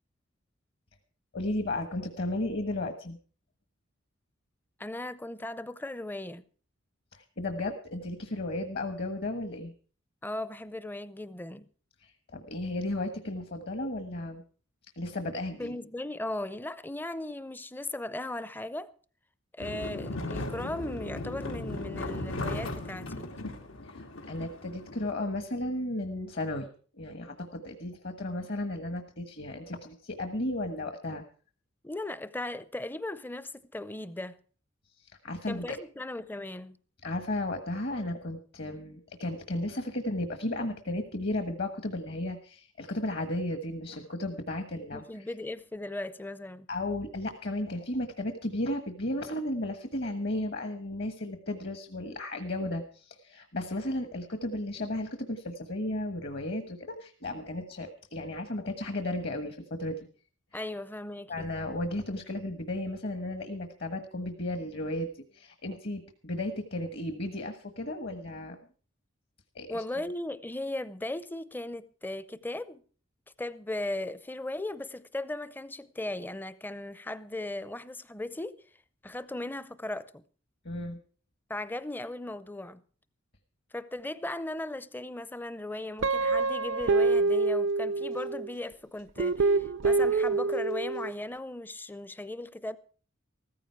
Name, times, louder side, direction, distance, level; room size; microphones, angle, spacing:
voice 1, 1.3-3.2 7.1-9.7 12.0-14.4 15.0-15.7 23.8-26.7 27.0-31.2 35.2-35.8 37.0-45.3 46.7-60.0 61.3-68.6 69.5-69.8 80.6-81.0, left 1 dB, 55° left, 1.3 m, -34 dB
voice 2, 4.8-6.4 10.2-11.7 15.6-18.9 19.5-23.3 31.8-34.4 35.5-36.8 44.9-46.7 60.5-61.5 69.7-72.8 73.4-78.6 79.0-80.2 81.5-82.8 83.7-92.8, left 1 dB, 10° left, 0.5 m, -37 dB
sound 1, 19.6-25.1, left 2 dB, 90° left, 2.3 m, -37 dB
Guitar, 86.0-88.5 89.2-91.1, right 3 dB, 65° right, 0.6 m, -26 dB
15.0 x 14.5 x 4.6 m
head